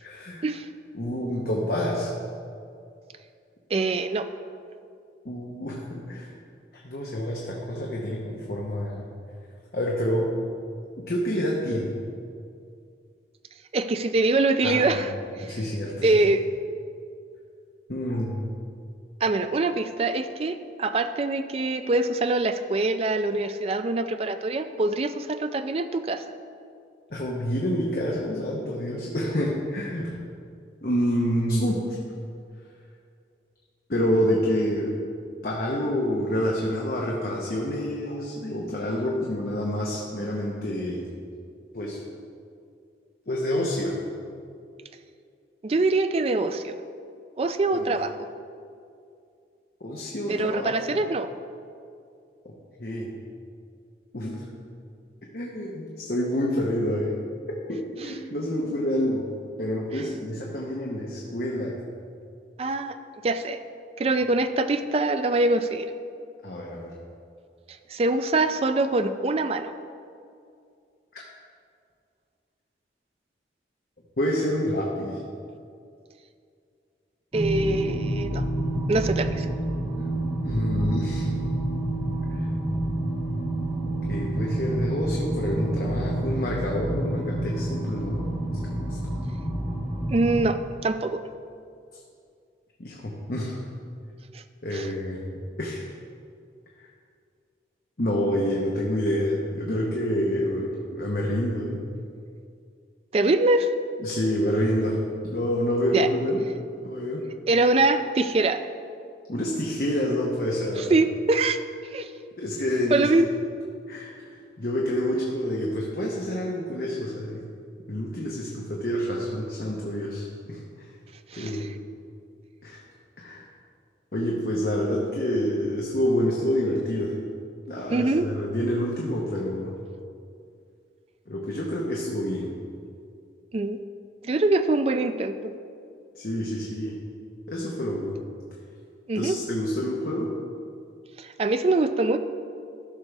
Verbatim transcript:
Un compás. Eh, no, Uh, ¿Cómo se llama esta cosa que tiene como forma? A ver, pero ¿qué utilidad tiene? es que si te digo la Ah, utilidad, bueno, sí, cierto. eh, Mm, a ver, una pista es que aparte de que puedes usarlo en la escuela, en la universidad o en una preparatoria, podrías usarlo también en tu casa. oh, viene en mi casa, santo Dios. Mm, pero de que para algo relacionado a reparaciones o para algo como nada más meramente, pues, pues de ocio. Yo diría que de ocio, ocio o De trabajo, ocio, pero reparaciones trabajo. no. Ok. Estoy muy perdido ahí. No se me ocurre algo, pero lo puedes utilizar también en la escuela. Ah, ya sé, creo que con esta pista la voy a conseguir. A ver, a ver. Se usa solo con una mano. Puede ser un lápiz. Eh, no, no es el lápiz. Mm, que puede ser de ocio, para un trabajo, un marcador, un marcatexto, pero no, es que no está. No, tampoco. Hijo. Eh, no, oye, no tengo idea. Yo creo que me rindo. ¿Te rindes? Sí, me rindo. No, no veo, Ya, no veo, no veo. era una tijera. Unas tijeras, no puede ser. Sí, Es que por lo mismo. yo me quedé mucho de que, pues, puedes hacer algo con eso, o sea, el útil es escoger, tienes razón, santo Dios. Que, oye, pues la verdad que estuvo bueno, estuvo divertido. Ah, se me Ujú. rendí en el último, pero, pero pues yo creo que estuvo bien. Mm. Yo creo que fue un buen intento. Sí, sí, sí. Eso fue lo bueno. Entonces, Ujú. ¿te gustó el juego? A mí sí me gustó mucho.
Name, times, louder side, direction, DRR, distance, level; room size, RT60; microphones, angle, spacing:
voice 1, 0.0-0.4 0.9-2.1 5.2-6.3 6.8-9.1 9.7-10.3 11.0-12.0 14.6-15.1 15.4-16.2 17.9-18.5 27.1-30.1 30.8-32.0 33.9-35.0 35.4-41.1 41.7-42.0 43.3-44.0 47.7-48.0 49.8-51.1 52.4-52.5 52.8-53.1 54.1-54.4 55.3-57.2 57.7-59.3 59.6-61.8 66.4-66.9 71.1-71.2 74.2-75.2 80.4-81.3 82.3-82.5 84.1-88.3 88.7-89.2 92.8-93.6 94.6-95.3 95.6-95.8 98.0-101.8 104.0-105.0 105.3-106.5 106.8-107.3 109.3-110.9 112.4-113.1 113.9-117.4 117.9-120.9 121.3-121.6 122.6-122.8 123.2-123.4 124.1-127.1 127.7-129.7 131.3-132.5 136.1-136.9 137.5-138.2 139.1-140.3, equal, 55° left, -3 dB, 0.9 m, -28 dB
voice 2, 3.7-4.3 13.7-15.1 15.4-15.6 16.0-16.4 19.2-26.2 45.6-46.7 47.4-48.1 50.3-51.3 62.6-63.0 63.2-63.6 64.0-65.9 67.9-69.7 77.3-78.4 78.9-79.5 90.1-91.2 94.7-94.9 103.1-103.7 105.9-106.1 107.5-108.6 110.9-111.6 111.9-112.1 112.9-113.3 121.3-121.7 127.9-128.3 133.5-133.8 134.2-135.4 139.1-139.4 141.2-142.2, right 2 dB, 35° right, 10 dB, 0.4 m, -24 dB
sound 1, 77.3-90.5, right 1 dB, 15° right, 1.3 m, -28 dB
13.5 x 5.9 x 3.4 m, 2.4 s
head